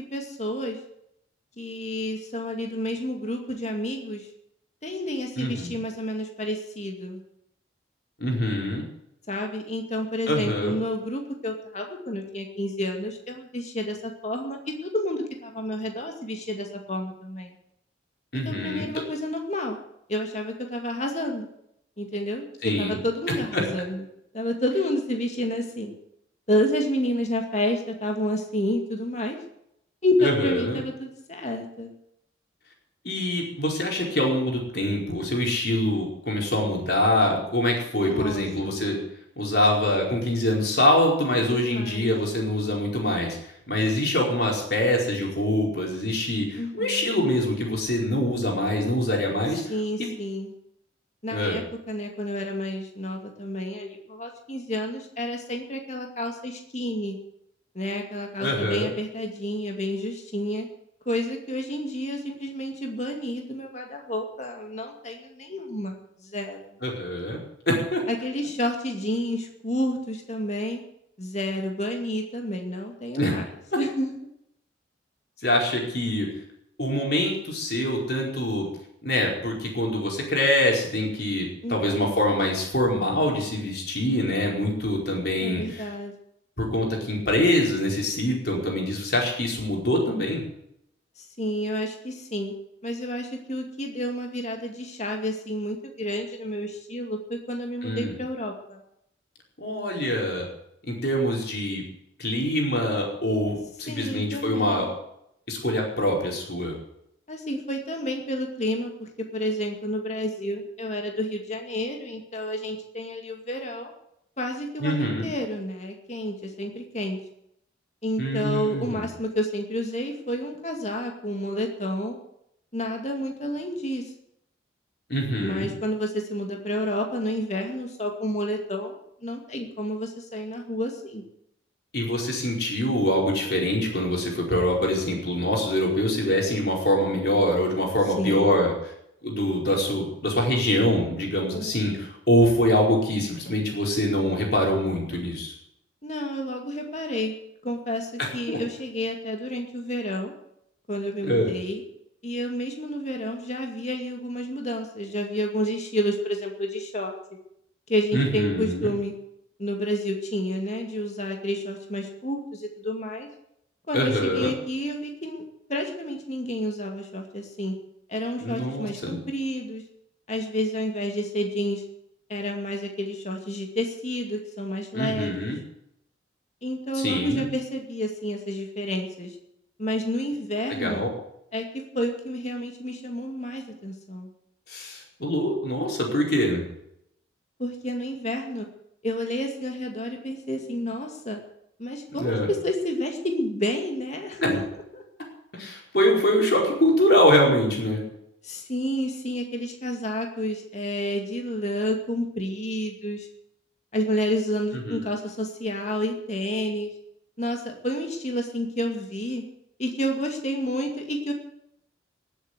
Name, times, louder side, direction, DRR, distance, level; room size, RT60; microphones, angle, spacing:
voice 1, 0.1-0.8 1.6-4.3 4.8-7.2 9.3-17.5 18.4-19.8 20.1-21.5 22.0-24.1 24.3-25.9 26.5-29.4 30.0-31.9 37.9-38.8 41.5-42.1 46.6-47.1 49.7-50.5 51.2-57.2 57.7-60.7 61.1-66.6 68.1-70.8 71.2-73.5 73.8-74.1 81.6-82.3 85.4-86.1 91.4-92.5 92.8-98.8 103.9-104.9 107.3-113.9 114.4-117.2 118.0-122.2 122.7-124.0 125.4-128.9 129.2-131.2 138.2-138.6 146.0-147.4 147.6-150.3 150.9-151.8 152.2-157.1 157.9-159.1 159.6-163.3 163.9-165.4 165.7-167.7 168.1-169.8 170.3-171.8 172.3-175.5 176.6-179.3 179.8-181.1 181.5-181.7 181.9-184.3 187.6-188.7 189.0-191.4 191.8-194.6 194.9-195.0 198.4-203.3 203.9-206.9 207.4-209.4 209.8-211.3, equal, 35° left, 3 dB, 2.2 m, -30 dB
voice 2, 5.4-5.7 8.2-8.9 10.3-10.8 18.3-18.9 22.6-23.0 23.5-23.6 30.2-30.8 33.0-39.0 39.4-43.4 43.7-49.6 51.3-51.6 58.4-58.9 66.8-67.4 67.7-68.0 73.1-73.3 75.4-76.3 76.8-78.7 79.0-85.9 86.6-90.4 97.8-98.1 99.6-100.5 100.8-101.8 102.2-104.9 105.5-106.7 114.8-115.3 118.2-119.1 125.1-125.7 131.9-138.7 139.2-145.5 148.5-148.6 151.2-151.5 158.1-158.9 163.9-164.5 168.4-169.2 174.9-175.6 176.9-177.5 180.7-181.1 184.7-186.6 192.2-192.5 194.4-194.6 195.5-198.0 204.9-205.0, left 1 dB, 55° left, 0 dB, 4.9 m, -24 dB
18.5 x 8.3 x 8.2 m, 0.76 s
head